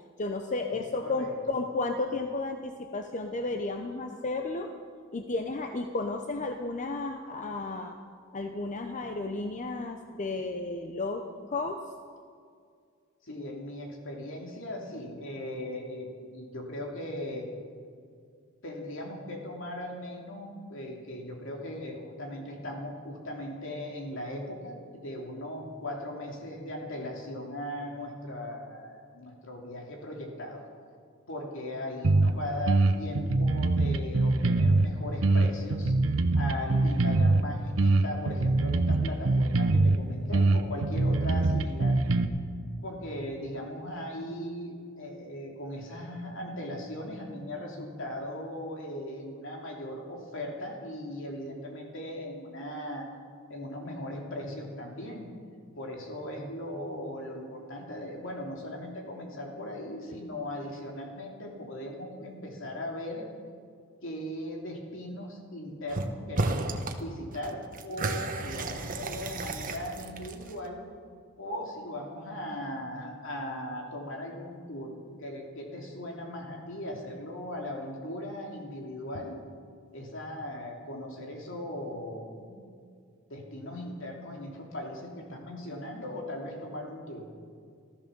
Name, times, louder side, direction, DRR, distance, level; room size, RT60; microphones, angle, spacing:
voice 1, 0.2-4.7 5.1-7.9 8.3-11.2 11.5-11.8, left 3 dB, 35° left, 4 dB, 0.8 m, -33 dB
voice 2, 0.7-1.3 13.2-17.5 18.6-30.6 31.3-35.9 36.3-42.0 42.8-53.1 53.5-55.3 55.8-63.3 64.0-70.8 71.4-74.9 75.2-79.4 79.9-82.7 83.3-87.3, left 1 dB, 65° left, 0 dB, 3.0 m, -38 dB
sound 1, 32.0-32.3 32.7-34.9 35.2-37.4 37.8-40.0 40.3-42.3, right 2 dB, 70° right, 0.9 m, -23 dB
sound 2, 65.9-66.1 66.4-67.0 67.3-70.7, right 2 dB, 40° right, 1.2 m, -33 dB
14.5 x 14.0 x 6.9 m, 2.2 s
head